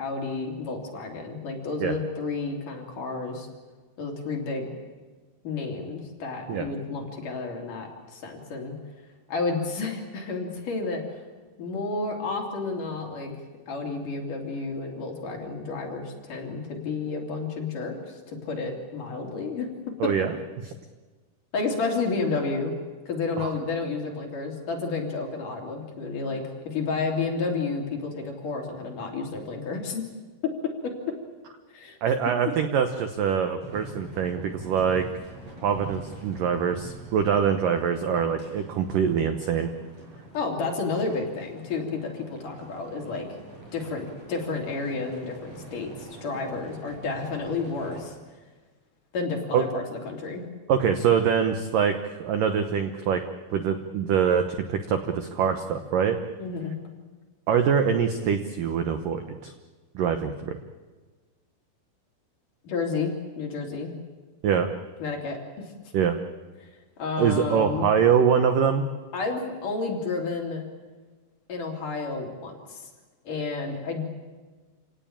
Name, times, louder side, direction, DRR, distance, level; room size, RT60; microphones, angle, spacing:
voice 1, 0.0-3.5 4.0-4.7 5.4-8.8 9.3-11.2 11.6-13.4 13.7-19.7 21.5-22.8 23.1-30.0 30.8-30.9 31.7-32.1 40.3-43.4 43.7-48.2 49.1-50.5 56.4-56.8 62.6-63.9 65.0-65.7 66.6-66.7 67.0-67.9 69.1-70.6 71.5-72.9 73.2-74.1, left 4 dB, 45° left, 1 dB, 4.2 m, -31 dB
voice 2, 20.0-20.7 23.4-23.5 32.0-35.0 35.6-39.7 49.5-49.6 50.7-53.2 53.5-56.2 57.5-59.5 59.9-60.6 64.4-64.7 65.9-66.1 67.2-68.9, right 7 dB, 85° right, 7 dB, 1.9 m, -24 dB
sound 1, 33.6-48.1, right 2 dB, 30° right, 8.8 m, -45 dB
28.5 x 17.5 x 8.8 m, 1.4 s
omnidirectional pair, 5.6 m